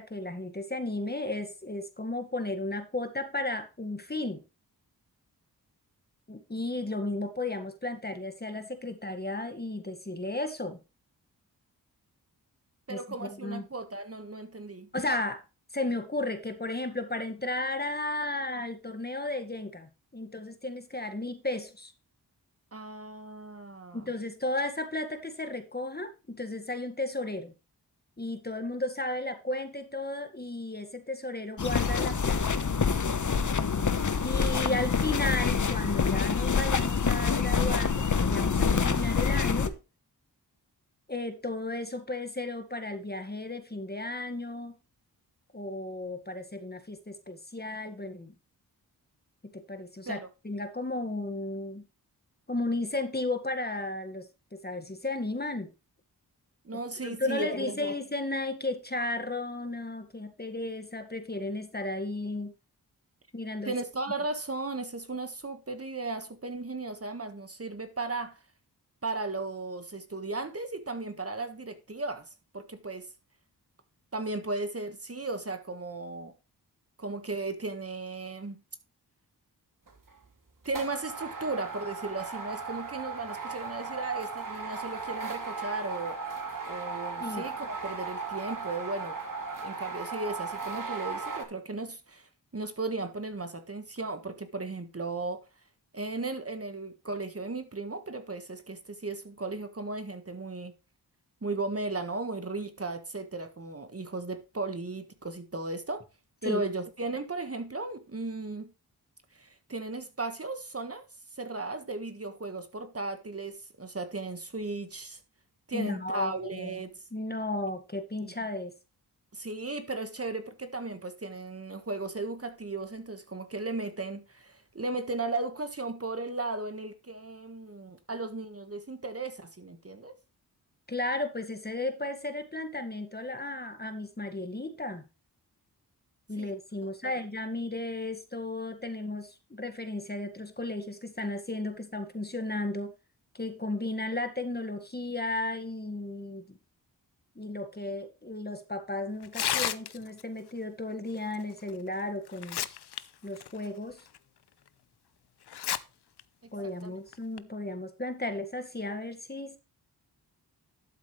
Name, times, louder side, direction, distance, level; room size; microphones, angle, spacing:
voice 1, 0.0-4.4 6.3-10.8 12.9-13.6 14.9-15.4 15.7-21.9 23.9-27.5 28.2-32.6 34.2-39.7 41.1-44.7 45.5-48.3 49.4-51.8 52.5-55.7 57.0-62.5 63.3-63.7 87.2-87.5 106.4-106.6 115.7-116.8 117.1-118.7 130.9-135.0 136.3-142.9 143.3-146.6 147.3-152.6 153.2-154.1 156.5-159.6, left 2 dB, 25° left, 1.8 m, -34 dB
voice 2, 12.9-14.9 22.7-24.1 50.0-50.3 56.6-57.9 63.6-68.4 69.0-73.1 74.1-76.3 77.0-78.6 80.6-86.2 86.7-89.2 89.6-95.4 95.9-100.7 101.4-106.0 106.4-108.7 109.3-111.1 111.3-115.2 115.7-117.0 118.2-118.3 119.3-130.1 136.4-136.5 136.8-137.2 156.4-156.9, right 3 dB, 35° right, 1.6 m, -36 dB
sound 1, 31.6-39.7, left 5 dB, 45° left, 1.0 m, -26 dB
sound 2, 79.9-80.2 80.6-91.4, right 4 dB, 50° right, 2.7 m, -37 dB
Tearing, 149.2-150.2 151.7-151.8 152.3-153.0 153.4-153.5 154.1-154.2 155.5-155.8 156.2-156.3 157.1-157.4, left 10 dB, 75° left, 0.7 m, -31 dB
12.0 x 7.5 x 3.3 m
cardioid pair, 55°, 40 cm